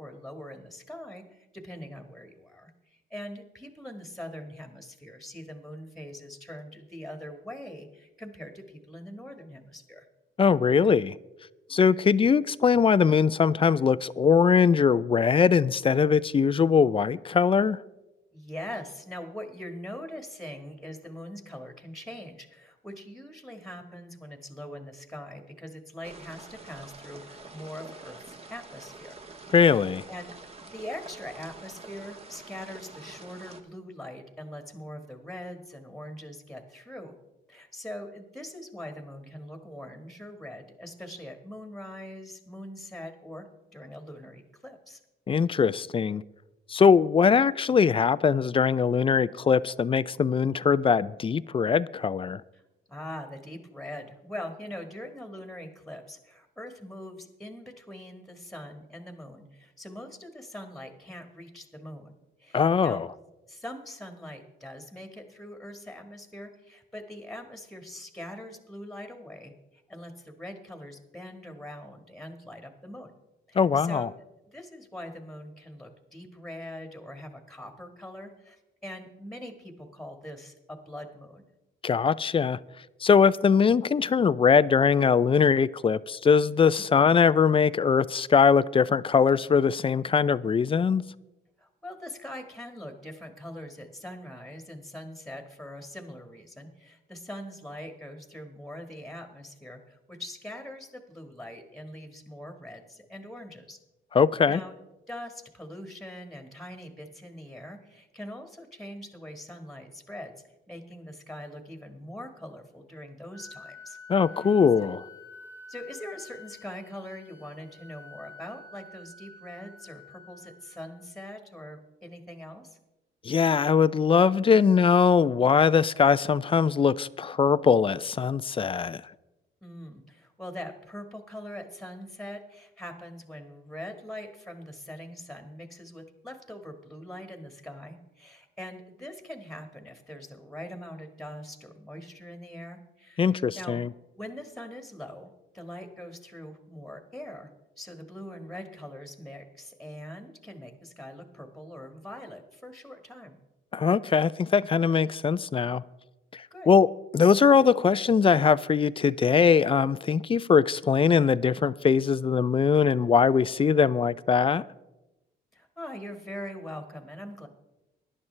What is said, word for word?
or lower in the sky, depending on where you are. And people in the southern hemisphere see the moon phases turned the other way compared to people in the northern hemisphere. Oh, really? So, could you explain why the moon sometimes looks orange or red instead of its usual white color? Yes. Now, what you're noticing is the moon's color can change, which usually happens when it's low in the sky because its light has to pass through more of Earth's atmosphere. Really? And the extra atmosphere scatters the shorter blue light and lets more of the reds and oranges get through. So, this is why the moon can look orange or red, especially at moonrise, moonset, or during a lunar eclipse. Interesting. So, what actually happens during a lunar eclipse that makes the moon turn that deep red color? Ah, the deep red. Well, you know, during a lunar eclipse, Earth moves in between the sun and the moon. So most of the sunlight can't reach the moon. Now, Oh, some sunlight does make it through Earth's atmosphere, but the atmosphere scatters blue light away and lets the red colors bend around and light up the moon. oh, So, wow. this is why the moon can look deep red or have a copper color. And many people call this a blood moon. Gotcha. So, if the moon can turn red during a lunar eclipse, does the sun ever make Earth's sky look different colors for the same kind of reasons? Well, the sky can look different colors at sunrise and sunset for a similar reason. The sun's light goes through more of the atmosphere, which scatters the blue light and leaves more reds and oranges. Okay. Now, dust, pollution, and tiny bits in the air can also change the way sunlight spreads, making the sky look even more colorful during those times. Oh, So, cool. so is there a certain sky color you wanted to know more about, like those deep reds or purples at sunset or anything else? Yeah, I would love to know why the sky sometimes looks purple at sunset. Mm. Well, that purple color at sunset happens when red light from the setting sun mixes with leftover blue light in the sky. And this can happen if there's the right amount of dust or moisture in the air. Now, Interesting. when the sun is low, the light goes through more air. So the blue and red colors mix and can make the sky look purple or violet for a short time. Okay, I think that kind of makes sense now. Good. Well, those are all the questions I have for you today. Um, thank you for explaining the different phases of the moon and why we see them like that. Ah, you're very welcome. And I'm glad.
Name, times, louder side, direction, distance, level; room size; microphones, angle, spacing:
voice 1, 0.0-10.1 11.7-11.9 18.3-29.5 30.1-30.3 30.7-37.2 37.5-45.0 52.5-52.6 52.9-63.0 63.5-73.1 73.5-74.1 74.5-81.5 86.8-87.1 91.6-103.8 104.5-104.7 105.1-110.3 110.7-114.0 114.3-114.5 114.8-114.9 115.7-122.8 129.6-143.8 144.2-147.5 147.8-153.4 156.5-156.7 165.5-167.5, left 1 dB, ahead, 1.6 m, -42 dB
voice 2, 10.4-11.2 11.7-17.8 29.5-30.0 45.3-46.2 46.7-52.4 62.5-63.1 73.6-74.1 81.8-82.6 83.0-91.0 104.1-104.6 114.1-115.0 123.2-129.0 143.2-143.9 153.7-155.8 156.3-156.9 157.1-164.6, left 6 dB, 25° left, 0.3 m, -21 dB
sound 1, 26.0-33.6, right 3 dB, 30° right, 1.3 m, -46 dB
Wind instrument woodwind instrument, 113.3-121.1, left 3 dB, 80° right, 3.4 m, -49 dB
17.5 x 11.0 x 3.3 m
cardioid pair, 90°, 20 cm